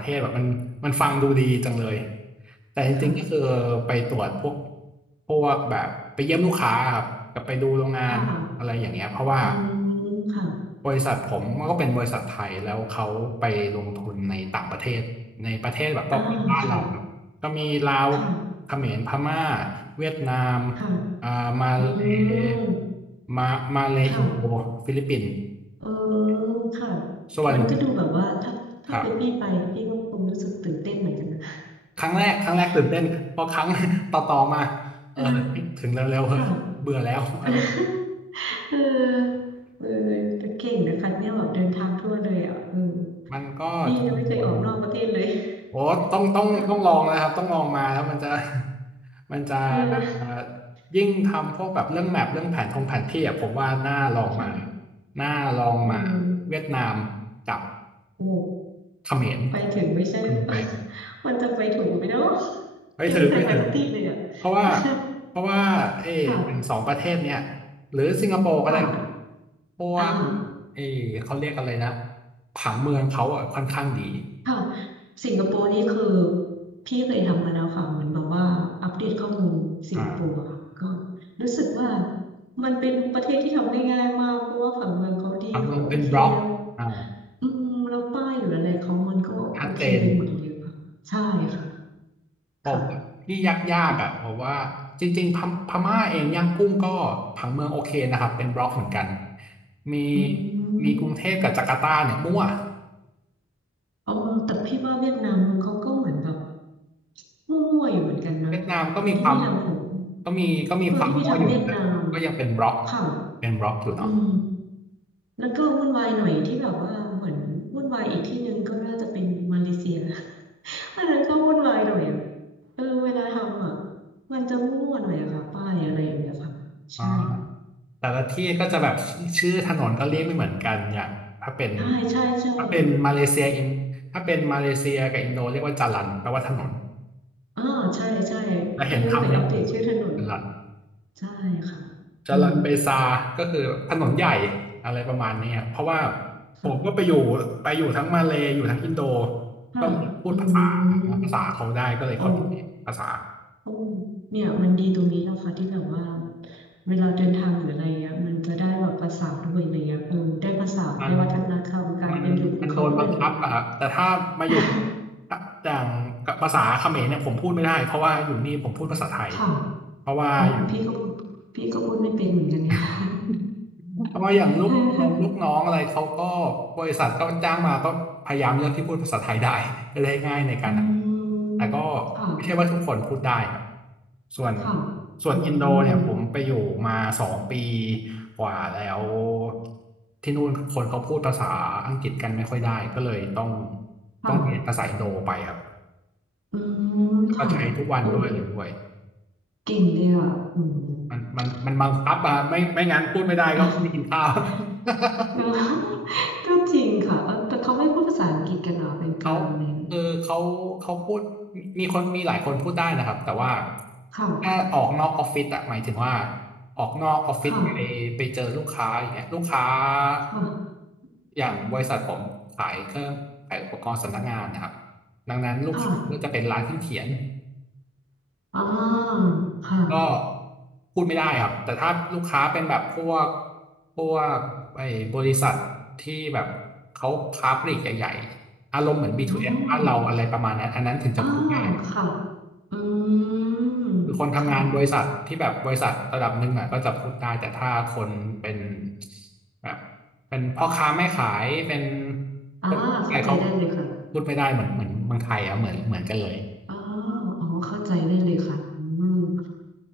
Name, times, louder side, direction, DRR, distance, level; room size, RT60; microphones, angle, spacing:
voice 1, 0.0-2.1 2.8-4.6 5.3-8.3 8.6-9.5 10.8-15.1 15.4-17.0 17.4-18.3 18.7-20.8 21.2-22.6 23.3-25.3 27.3-27.8 28.9-29.1 32.0-34.8 35.2-36.5 36.8-37.7 43.3-44.8 45.7-48.7 49.3-50.5 50.9-54.6 55.1-56.2 56.5-57.1 57.5-57.7 59.0-59.5 60.3-60.8 63.0-63.7 64.4-64.8 65.4-67.5 67.9-68.9 69.8-70.1 70.8-72.0 72.5-74.2 79.9-80.2 85.5-86.4 86.8-87.0 89.5-90.2 92.6-93.0 93.3-99.5 99.9-100.3 100.8-102.6 108.5-109.5 110.3-111.8 112.1-112.9 113.4-114.1 127.0-127.4 128.0-131.2 131.4-131.9 132.7-133.8 134.1-136.8 138.8-139.6 140.2-140.5 142.3-144.6 144.8-146.2 146.6-149.3 149.8-149.9 150.2-150.8 151.1-152.3 152.9-153.2 161.0-161.3 162.1-164.8 165.3-169.4 170.1-170.6 172.7-172.9 173.3-173.4 173.8-180.8 181.6-182.1 182.4-183.6 184.3-184.7 185.2-189.6 190.2-193.8 194.3-195.6 197.4-198.7 201.1-205.3 209.2-209.5 209.9-211.3 211.5-213.7 214.4-216.4 216.8-220.3 221.4-222.3 222.6-223.2 223.5-224.7 225.3-227.2 229.9-230.2 231.0-233.4 234.0-235.6 236.0-236.5 236.9-238.3 238.7-241.8 244.1-249.3 249.6-249.8 250.3-252.2 252.7-253.4 254.1-256.4, equal, 5° right, 4 dB, 2.5 m, -24 dB
voice 2, 8.0-8.5 9.4-10.6 16.1-16.8 18.1-18.4 20.8-21.0 21.8-22.8 24.0-24.4 25.8-27.0 27.5-28.6 28.8-31.6 32.7-32.8 35.2-35.5 36.4-36.6 37.4-37.9 38.3-39.3 39.8-43.1 43.8-45.5 46.5-46.7 49.7-50.1 54.4-54.6 55.8-56.4 58.2-58.4 59.5-62.5 63.1-65.0 66.3-66.5 68.7-68.9 70.0-70.3 74.5-74.9 75.2-76.3 76.9-81.0 81.4-82.1 82.6-86.5 86.9-87.1 87.4-90.7 91.1-91.7 92.7-92.8 100.1-101.0 104.1-106.3 107.5-108.6 109.0-110.0 110.9-112.2 112.9-113.1 114.0-114.4 115.4-120.2 120.6-122.2 122.8-123.8 124.3-126.6 126.9-127.4 131.8-132.9 137.6-140.3 141.2-141.9 142.3-142.7 146.6-146.7 149.7-149.9 150.3-151.3 152.2-152.5 153.7-154.0 154.3-163.4 164.5-164.9 169.3-169.6 170.4-171.1 171.5-173.1 174.7-175.2 180.7-181.8 182.2-182.4 184.6-184.8 185.3-186.1 194.2-194.4 196.5-197.6 198.0-198.2 199.7-201.1 203.6-203.9 205.3-209.9 214.1-214.4 217.5-217.7 220.3-220.5 225.7-226.0 228.5-229.9 239.3-240.0 241.2-242.1 242.7-244.1 244.4-244.7 252.6-253.9 256.7-259.5, equal, 65° right, 3 dB, 7.5 m, -24 dB
27.0 x 22.0 x 7.9 m, 0.92 s
head